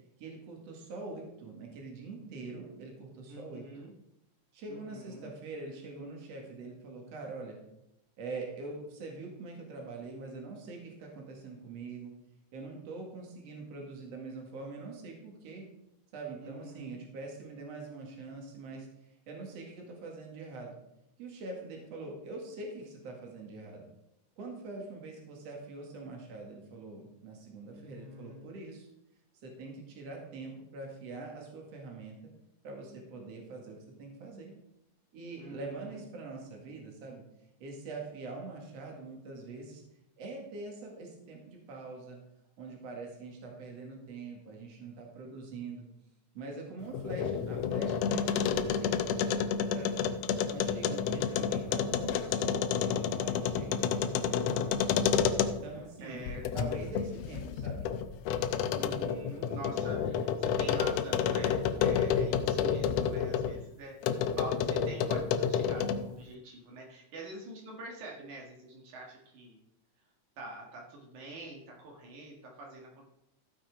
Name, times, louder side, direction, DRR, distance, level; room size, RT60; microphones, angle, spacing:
voice 1, 0.2-3.6 4.5-7.6 8.2-12.1 12.5-15.6 16.1-20.7 21.2-23.8 24.4-28.9 29.4-32.2 32.6-34.5 35.1-37.2 37.6-39.8 40.2-42.2 42.6-45.8 46.3-50.1 50.5-55.0 55.6-56.2 56.5-57.9, right 3 dB, 55° right, 0 dB, 3.1 m, -44 dB
voice 2, 3.3-3.9 4.7-5.3 16.4-17.0 27.8-28.5 35.4-36.0 50.8-51.5 56.0-56.5 58.7-69.6 70.4-73.1, right 2 dB, 75° right, -1 dB, 3.2 m, -46 dB
sound 1, 46.8-55.8 56.3-63.6 64.0-66.1, left 7 dB, 75° left, 1.7 m, -30 dB
14.5 x 5.9 x 4.9 m, 0.83 s
omnidirectional pair, 3.5 m